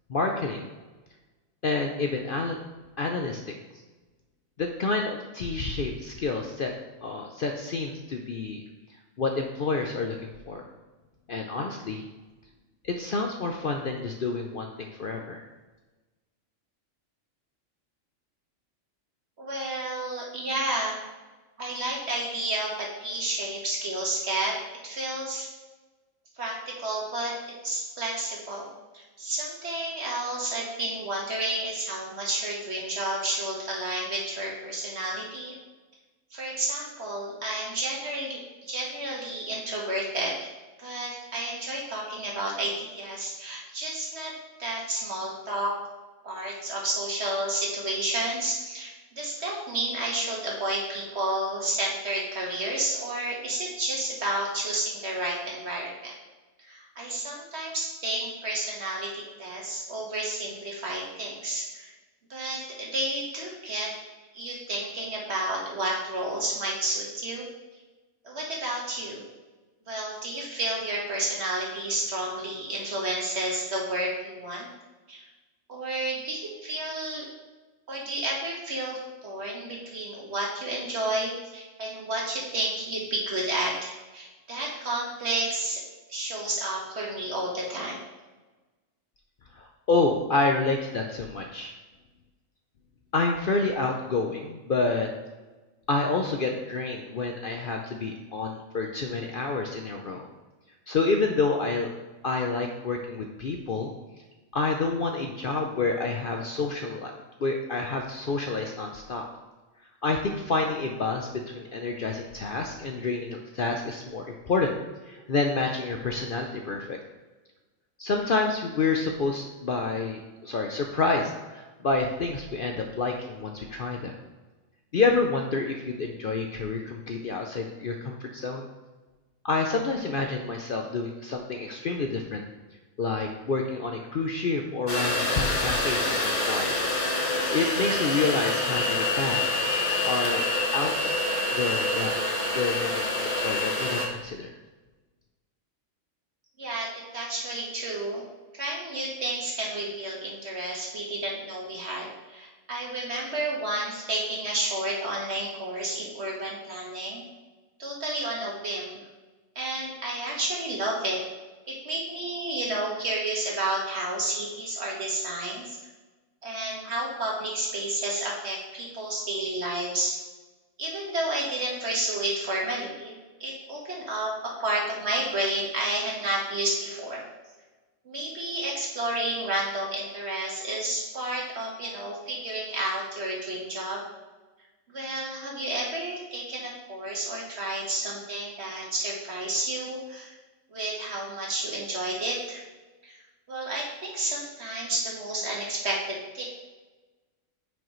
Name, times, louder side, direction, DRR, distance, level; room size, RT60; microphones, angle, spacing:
voice 1, 0.1-0.7 1.6-2.6 3.0-3.5 4.6-6.7 7.0-8.6 9.2-10.6 11.3-12.0 12.8-15.4 89.6-91.7 93.1-95.1 95.9-100.3 100.9-101.9 102.2-103.9 104.5-107.1 107.4-109.2 110.0-114.7 115.1-117.0 118.0-124.1 124.9-128.7 129.4-132.4 133.0-136.7 137.1-139.4 140.0-140.4 140.7-140.9 141.5-142.1 142.5-144.5, left 3 dB, 55° left, 2 dB, 0.7 m, -28 dB
voice 2, 19.4-21.1 21.6-24.5 24.8-25.5 26.4-27.3 27.6-35.5 36.3-40.5 40.8-44.3 44.6-45.7 46.2-56.1 56.6-61.9 62.3-63.9 64.3-67.5 68.2-69.3 69.9-74.7 75.1-75.3 75.7-77.3 77.9-85.8 86.1-88.0 146.6-148.2 148.5-157.2 157.8-159.0 159.6-161.2 161.7-165.8 166.4-170.2 170.8-173.2 173.4-177.2 178.1-184.1 184.9-190.3 190.7-192.6 193.0-193.2 193.5-196.4, right 1 dB, 55° right, -3 dB, 1.9 m, -31 dB
sound 1, 134.9-144.1, left 2 dB, 30° left, 0.9 m, -26 dB
9.2 x 5.1 x 3.1 m, 1.2 s
omnidirectional pair, 1.3 m